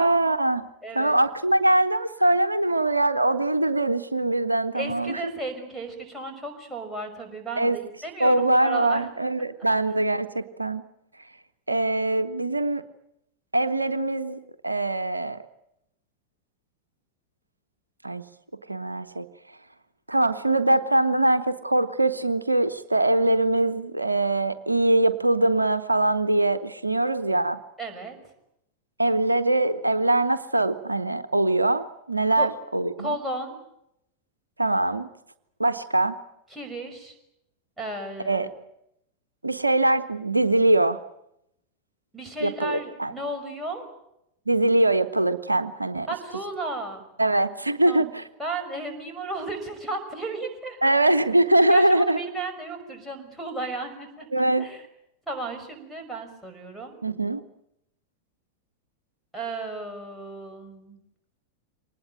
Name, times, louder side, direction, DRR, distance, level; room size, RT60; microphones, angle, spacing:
voice 1, 0.0-0.6 0.9-5.2 7.6-7.8 8.2-10.8 11.7-12.8 13.5-14.4 14.6-15.4 18.0-18.2 18.7-19.3 20.1-27.6 29.0-33.1 34.6-35.1 35.6-36.2 38.2-38.5 39.4-41.0 42.4-43.1 44.5-46.1 47.2-48.2 50.8-52.2 54.3-54.7 57.0-57.4, right 2 dB, 85° right, 11 dB, 0.9 m, -22 dB
voice 2, 0.8-1.1 4.7-9.1 27.8-28.2 32.3-32.5 33.0-33.5 36.5-37.1 37.8-38.5 42.1-43.9 46.1-47.0 47.9-48.1 48.4-50.8 51.7-54.3 54.6-54.8 55.3-56.9 59.3-61.0, right 2 dB, 5° right, 1 dB, 5.7 m, -34 dB
24.5 x 19.5 x 8.9 m, 0.81 s
figure-of-eight pair, 90°, 0 cm